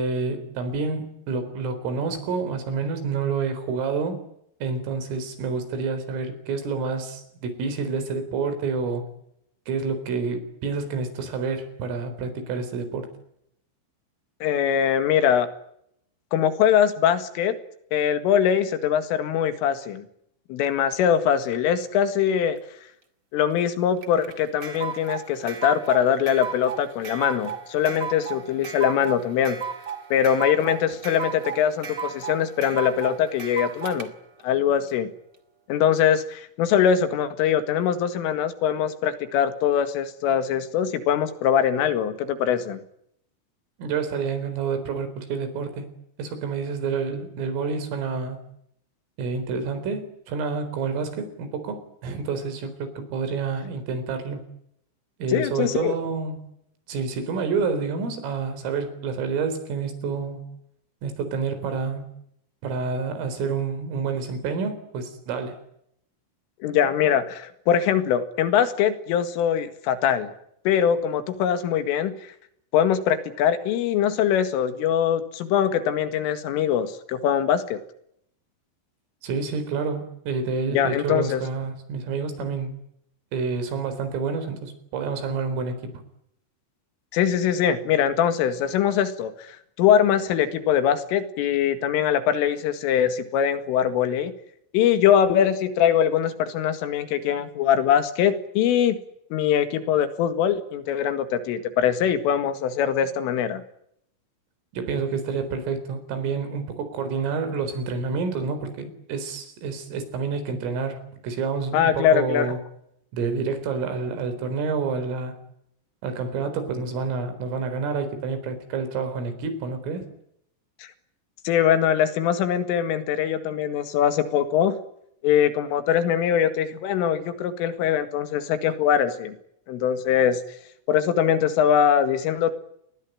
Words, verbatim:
Eh, también lo, lo conozco más o menos, no lo he jugado, entonces me gustaría saber qué es lo más difícil de este deporte o qué es lo que piensas que necesito saber para practicar este deporte. Eh, mira, como juegas básquet, el vóley se te va a hacer muy fácil, demasiado fácil. Es casi lo mismo porque también tienes que saltar para darle a la pelota con la mano. Solamente se utiliza la mano también, pero mayormente solamente te quedas en tu posición esperando la pelota que llegue a tu mano, algo así. Entonces, no solo eso, como te digo, tenemos dos semanas, podemos practicar todas estas estos y podemos probar en algo. ¿Qué te parece? Yo estaría encantado de probar cualquier deporte. Eso que me dices del, del vóley suena eh, interesante, suena como el básquet un poco, entonces yo creo que podría intentarlo. Sí, Eh, sí, sobre sí. todo, si, si tú me ayudas, digamos, a saber las habilidades que necesito, necesito tener para, para hacer un, un buen desempeño, pues dale. Ya, mira, por ejemplo, en básquet yo soy fatal, pero como tú juegas muy bien, podemos practicar y no solo eso, yo supongo que también tienes amigos que juegan básquet. Sí, sí, claro. Eh, de, Ya, de hecho, los, entonces, los- mis amigos también eh, son bastante buenos, entonces podemos armar un buen equipo. sí, sí, sí, sí, mira, entonces hacemos esto. Tú armas el equipo de básquet y también a la par le dices eh, si pueden jugar vóley. Y yo a ver si traigo algunas personas también que quieran jugar básquet y mi equipo de fútbol integrándote a ti, ¿te parece? Y podemos hacer de esta manera. Yo pienso que estaría perfecto. También un poco coordinar los entrenamientos, ¿no? Porque es, es, es- también hay que entrenar, porque si vamos un Ah, claro, claro. poco de directo al, al- al torneo o a la- al campeonato, pues nos van a, nos van a ganar. Hay que también practicar el trabajo en equipo, ¿no crees? Sí, bueno, lastimosamente me enteré yo también de eso hace poco. Y como tú eres mi amigo, yo te dije, bueno, yo creo que él juega, entonces hay que jugar así. Entonces, por eso también te estaba diciendo,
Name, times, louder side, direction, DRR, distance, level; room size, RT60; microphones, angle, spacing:
voice 1, 0.0-4.2 4.6-9.1 9.7-13.1 43.8-45.9 46.2-48.4 49.2-54.4 55.2-56.5 56.9-60.4 61.0-62.1 62.6-65.6 79.2-82.7 83.3-85.8 104.7-112.6 113.1-115.3 116.0-120.0, right 5 dB, 85° right, 10 dB, 6.6 m, -28 dB
voice 2, 14.4-15.5 16.3-17.6 17.9-20.1 20.5-22.6 23.3-29.6 30.1-34.1 34.4-35.1 35.7-42.8 55.3-55.9 66.6-70.3 70.7-72.3 72.7-77.8 80.7-81.4 87.1-94.3 94.7-99.0 99.3-103.6 111.7-112.5 120.8-120.9 121.5-124.8 125.2-129.4 129.7-130.4 130.9-132.5, left 9 dB, 90° left, 11 dB, 4.4 m, -22 dB
sound 1, 24.0-34.0, right 6 dB, 60° right, 1.1 m, -34 dB
28.0 x 21.0 x 9.2 m, 0.74 s
omnidirectional pair, 5.7 m